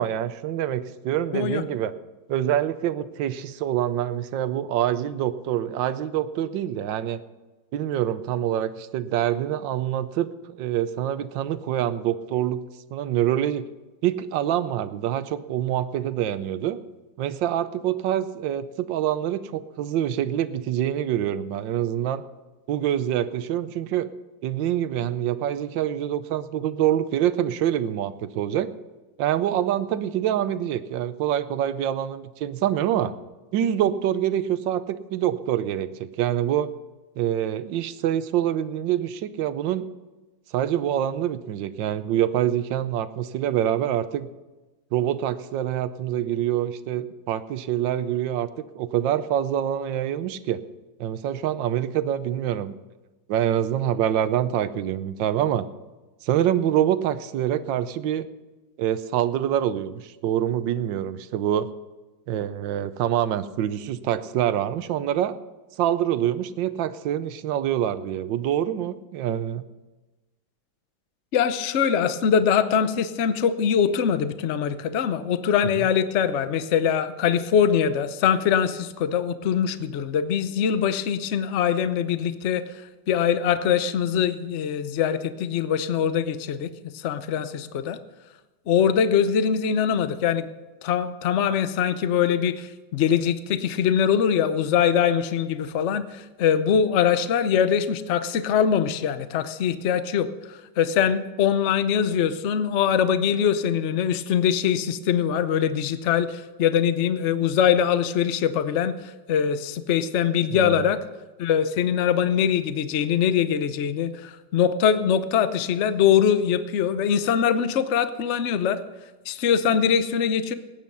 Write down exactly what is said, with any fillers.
Yani şunu demek istiyorum, Yo, dediğim yo. gibi özellikle bu teşhisi olanlar mesela bu acil doktor, acil doktor değil de yani bilmiyorum tam olarak işte derdini anlatıp e, sana bir tanı koyan doktorluk kısmına nöroloji bir alan vardı. Daha çok o muhabbete dayanıyordu. Mesela artık o tarz e, tıp alanları çok hızlı bir şekilde biteceğini görüyorum ben. En azından bu gözle yaklaşıyorum. Çünkü dediğin gibi hani yapay zeka yüzde doksan dokuz doğruluk veriyor. Tabii şöyle bir muhabbet olacak. Yani bu alan tabii ki devam edecek. Yani kolay kolay bir alanın biteceğini sanmıyorum ama yüz doktor gerekiyorsa artık bir doktor gerekecek. Yani bu e, iş sayısı olabildiğince düşecek ya bunun sadece bu alanda bitmeyecek. Yani bu yapay zekanın artmasıyla beraber artık robot taksiler hayatımıza giriyor. İşte farklı şeyler giriyor. Artık o kadar fazla alana yayılmış ki. Yani mesela şu an Amerika'da bilmiyorum. Ben en azından haberlerden takip ediyorum tabii ama sanırım bu robot taksilere karşı bir e, saldırılar oluyormuş. Doğru mu bilmiyorum. İşte bu e, tamamen sürücüsüz taksiler varmış. Onlara saldırı oluyormuş. Niye taksilerin işini alıyorlar diye. Bu doğru mu? Yani Ya şöyle aslında daha tam sistem çok iyi oturmadı bütün Amerika'da ama oturan hı hı, eyaletler var. Mesela Kaliforniya'da, San Francisco'da oturmuş bir durumda. Biz yılbaşı için ailemle birlikte bir aile arkadaşımızı e, ziyaret ettik. Yılbaşını orada geçirdik, San Francisco'da. Orada gözlerimize inanamadık. Yani ta- tamamen sanki böyle bir gelecekteki filmler olur ya uzaydaymışın gibi falan. E, bu araçlar yerleşmiş, taksi kalmamış yani. Taksiye ihtiyaç yok. E, Sen online yazıyorsun, o araba geliyor senin önüne. Üstünde şey sistemi var, böyle dijital ya da ne diyeyim e, uzayla alışveriş yapabilen e, Space'ten bilgi hı, alarak e, senin arabanın nereye gideceğini, nereye geleceğini nokta nokta atışıyla doğru yapıyor ve insanlar bunu çok rahat kullanıyorlar. İstiyorsan direksiyona geçir,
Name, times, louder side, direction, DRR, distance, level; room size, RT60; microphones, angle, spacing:
voice 1, 0.0-1.9 2.3-7.2 7.7-10.3 10.6-12.6 12.9-13.7 14.0-16.8 17.2-22.2 22.7-24.1 24.4-28.7 29.2-33.1 33.5-36.7 37.2-39.9 40.5-44.3 44.9-48.5 48.7-50.6 51.0-52.7 53.3-55.7 56.2-58.3 58.8-61.7 62.3-65.4 65.8-69.6 75.8-75.9 110.5-110.9, right 11 dB, 75° right, 13 dB, 1.4 m, -25 dB
voice 2, 71.3-82.6 83.1-88.0 88.7-90.5 90.8-92.7 92.9-100.3 100.8-111.0 111.4-118.8 119.3-120.5, left 8 dB, 55° left, 11 dB, 0.8 m, -23 dB
19.0 x 9.4 x 5.5 m, 1.2 s
omnidirectional pair, 2.1 m